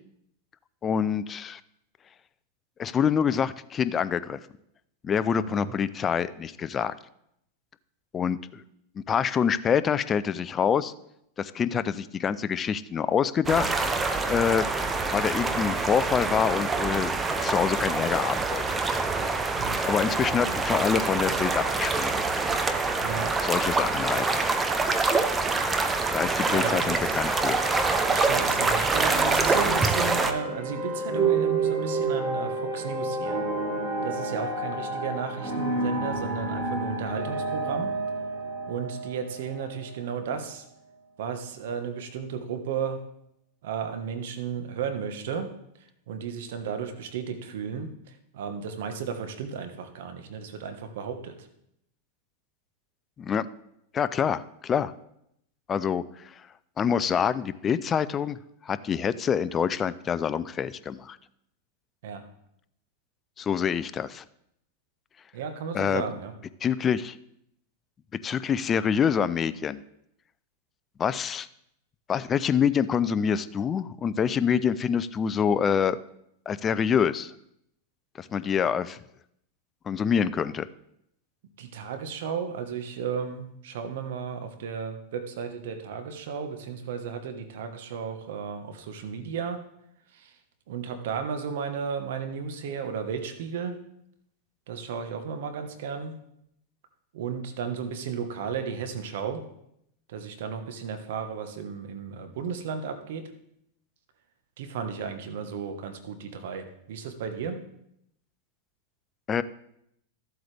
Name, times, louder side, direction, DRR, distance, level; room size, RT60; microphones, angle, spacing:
voice 1, 0.8-1.6 2.8-4.4 5.0-6.9 8.1-8.6 9.1-10.9 11.4-13.7 14.3-14.7 15.1-18.8 19.8-22.2 23.4-24.3 26.1-27.6 53.2-53.5 53.9-54.9 55.7-56.4 56.8-58.4 58.6-61.2 63.4-64.2 65.7-66.0 66.6-67.2 68.2-69.8 71.0-71.5 72.1-76.0 76.5-77.3 78.2-79.0 79.9-80.7 109.3-109.4, left 7 dB, 25° left, 15 dB, 0.4 m, -26 dB
voice 2, 5.4-5.8 19.6-19.8 23.0-23.3 26.5-27.2 28.1-33.4 34.0-38.0 38.7-40.7 41.2-43.0 43.6-51.5 62.0-62.2 65.3-66.3 81.6-89.6 90.1-90.4 90.7-93.8 94.7-96.1 97.1-99.4 100.1-103.3 104.6-107.6, right 6 dB, 70° right, 8 dB, 1.4 m, -34 dB
sound 1, 13.4-30.3, right 3 dB, 15° right, 0.8 m, -26 dB
sound 2, 28.9-40.1, right 3 dB, 35° right, 1.8 m, -30 dB
13.5 x 8.0 x 3.4 m, 0.76 s
hypercardioid pair, 125°, 0 cm